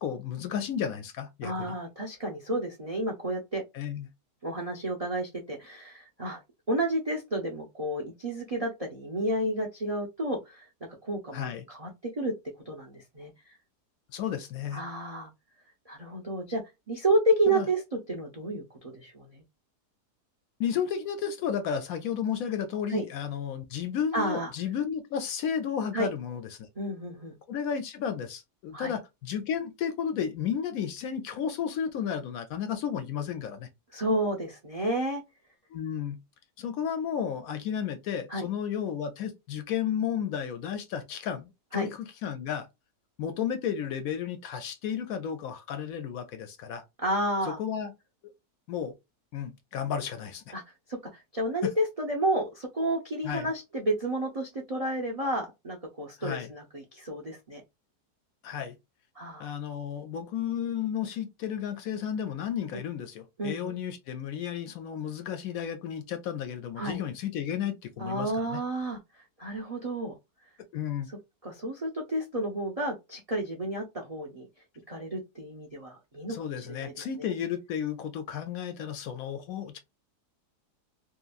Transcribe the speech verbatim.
構難しいんじゃないですか？逆に。ああ、確かにそうですね。今こうやってええ。お話をお伺いしてて、あ、同じテストでもこう位置づけだったり意味合いが違うと、なんか効果もはい。変わってくるってことなんですね。そうですね。ああ、なるほど。じゃあ、理想的ただなテストっていうのはどういうことでしょうね？理想的なテストはだから先ほど申し上げた通り、はい。あの、自分のああ、自分の達成度をはい。測るものですね。うん、うんうん。これが一番です。たはい。だ、受験っていうことで、みんなで一斉に競争するとなると、なかなかそうもいきませんからね。そうですね。うん。そこはもう諦めて、はい。その要はテ受験問題を出した機関、はい。教育機関が求めているレベルに達しているかどうかを測られるわけですから、そああ。こはもう、うん、頑張るしかないですね。あ、そっか。じゃあ同じテストでも、そこを切りはい。離して別物として捉えれば、なんかこうストレはい。スなくいきそうですね。はい。ああ。あの、僕の知ってる学生さんでも何人かいるんですよ。栄養うんうん。入試で無理やりその難しい大学に行っちゃったんだけれども、はい。授業についていけないっていう子もいますからね。ああ、なるほど。うん。そっか、そうするとテストの方がしっかり自分に合った方に行かれるっていう意味ではいいのかもしれなそうですね。いですね。ついていけるっていうことを考えたら、その方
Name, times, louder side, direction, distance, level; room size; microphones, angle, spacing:
voice 1, 0.0-1.7 3.7-4.1 11.3-11.6 14.1-14.8 17.5-17.7 20.6-26.7 27.5-33.7 35.7-36.2 36.6-42.7 43.2-46.8 47.4-47.9 48.7-48.9 49.3-50.5 51.6-51.7 53.2-53.5 56.2-56.5 58.4-58.8 59.4-68.6 70.7-71.1 76.3-79.8, left 8 dB, 70° left, 0.9 m, -33 dB
voice 2, 1.4-3.6 4.4-6.4 6.7-10.7 11.0-11.9 12.2-12.3 12.7-13.3 14.7-15.3 15.9-16.6 16.9-17.8 18.1-19.4 22.9-23.0 24.1-24.5 25.9-26.1 26.8-27.3 28.7-28.9 33.9-35.2 38.3-38.5 41.7-41.9 47.0-47.6 50.5-50.6 50.9-57.6 59.2-59.5 63.4-63.7 66.8-67.0 68.0-70.2 71.4-74.5 74.9-77.1, right 1 dB, 75° right, 0.3 m, -31 dB
2.8 x 2.5 x 2.4 m
omnidirectional pair, 1.8 m